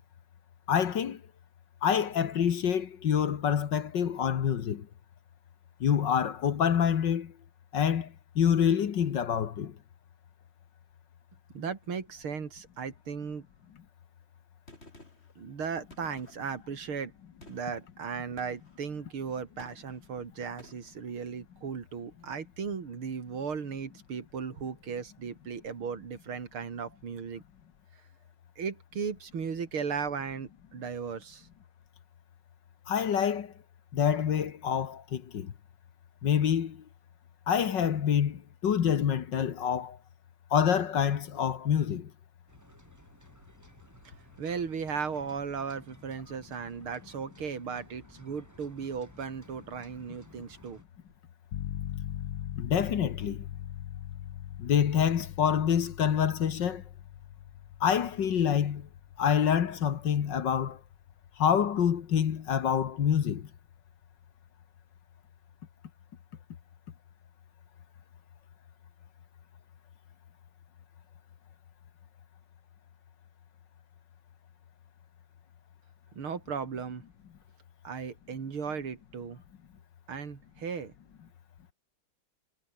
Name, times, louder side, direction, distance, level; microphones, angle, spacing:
voice 1, 0.7-1.2 1.8-4.9 5.8-7.3 7.7-9.8 32.9-33.5 33.9-35.5 36.2-36.8 37.5-40.0 40.5-42.1 52.6-53.5 54.6-56.8 57.8-58.9 59.2-60.8 61.4-63.5, left 8 dB, 60° left, 1.8 m, -27 dB
voice 2, 11.5-13.4 15.4-17.1 17.5-27.4 28.6-31.5 44.4-50.8 76.1-77.0 77.8-79.4 80.1-80.9, right 6 dB, 75° right, 3.4 m, -36 dB
Gunshot gunfire, 14.7-15.3 15.9-16.6 17.4-17.8 18.4-18.8 19.6-20.1 20.6-21.0, left 1 dB, 25° left, 7.1 m, -54 dB
sound 1, 42.5-50.8, equal, 5° right, 6.3 m, -57 dB
sound 2, 51.5-62.0, left 12 dB, 75° left, 1.8 m, -41 dB
omnidirectional pair, 2.4 m